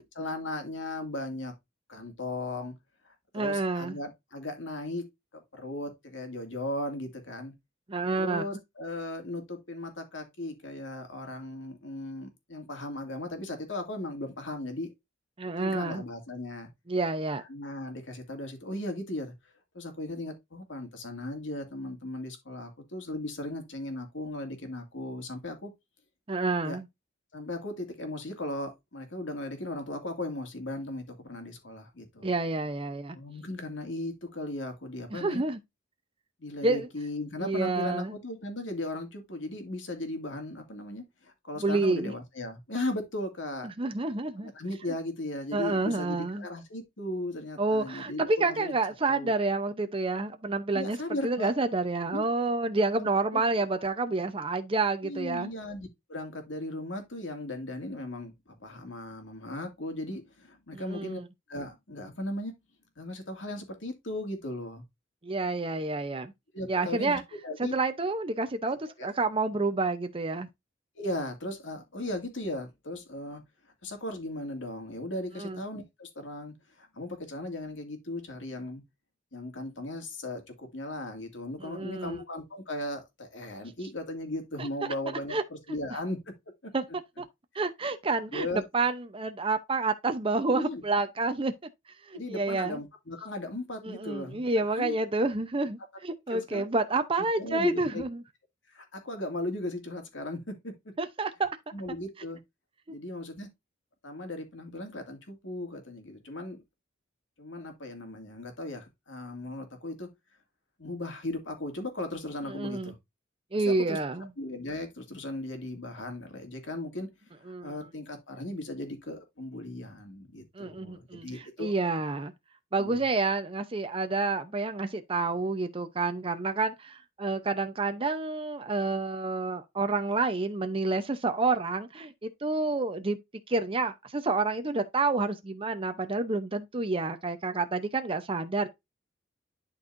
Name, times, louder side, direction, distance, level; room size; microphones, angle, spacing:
voice 1, 0.0-1.5 1.9-2.7 3.0-5.0 5.3-7.5 8.1-14.9 15.6-16.7 17.5-19.3 19.7-25.7 26.6-26.8 27.3-32.3 33.1-35.4 36.4-43.7 44.4-48.7 49.1-49.3 50.7-51.5 52.1-52.3 52.9-53.1 53.3-53.4 55.0-61.2 61.5-62.5 63.0-64.8 66.5-67.7 69.0-69.1 71.0-73.4 73.8-78.8 79.3-85.4 85.7-86.3 86.6-86.7 88.3-88.6 90.5-90.8 92.1-94.4 94.7-94.9 96.3-96.6 97.4-98.0 98.7-100.7 101.7-102.4 102.9-103.5 104.0-106.6 107.4-110.1 110.8-113.0 113.5-114.0 114.4-117.1 117.4-121.7 122.8-123.0, left 1 dB, 75° left, 2.4 m, -37 dB
voice 2, 3.3-4.0 7.9-8.4 15.4-16.0 16.9-17.4 26.3-26.9 32.2-33.2 35.1-35.6 36.6-36.9 37.4-38.1 41.6-42.1 43.6-44.5 45.5-46.5 47.6-51.0 51.2-55.5 60.7-61.3 65.2-66.3 66.7-67.2 67.6-70.5 75.4-75.6 81.6-82.2 84.6-84.7 85.3-85.4 86.7-86.8 87.2-87.3 87.5-91.5 92.1-92.8 93.8-98.2 101.0-101.5 112.5-112.9 113.5-114.3 117.5-117.8 120.5-122.3 122.7-133.2 133.5-138.7, right 3 dB, 30° right, 0.8 m, -29 dB
11.5 x 4.5 x 2.6 m
head